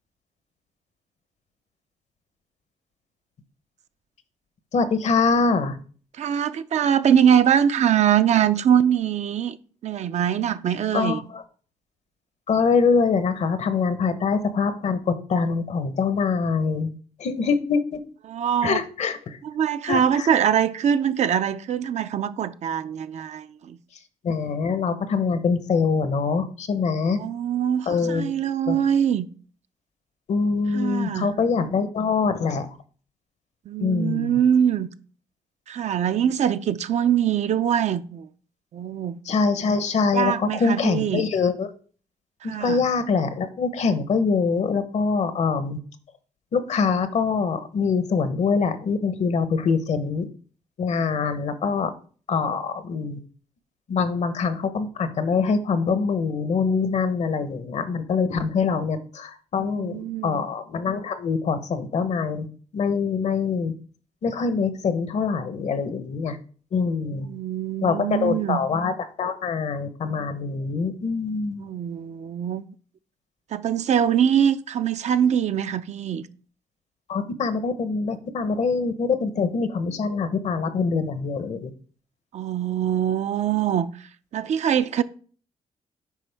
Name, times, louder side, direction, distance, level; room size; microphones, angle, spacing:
voice 1, 4.7-5.7 10.9-11.4 12.5-16.9 17.2-18.0 18.6-19.4 19.9-20.3 24.2-27.2 27.9-28.3 28.7-28.8 30.3-32.7 33.8-34.4 39.3-41.7 42.4-45.8 46.5-50.3 50.8-51.9 52.3-53.2 53.9-62.5 62.7-63.7 64.2-66.4 66.7-67.3 67.8-71.6 77.1-81.7, left 5 dB, 60° left, 0.9 m, -24 dB
voice 2, 6.2-9.6 9.8-11.2 18.3-18.8 19.4-23.8 27.0-29.2 30.7-31.4 33.7-34.9 35.7-38.3 38.7-39.2 40.1-41.2 42.4-42.8 59.6-60.4 67.1-68.6 71.6-72.6 73.5-76.3 82.3-83.9 84.3-85.0, right 9 dB, 60° right, 0.5 m, -23 dB
8.3 x 5.1 x 3.4 m
cardioid pair, 95°, 13 cm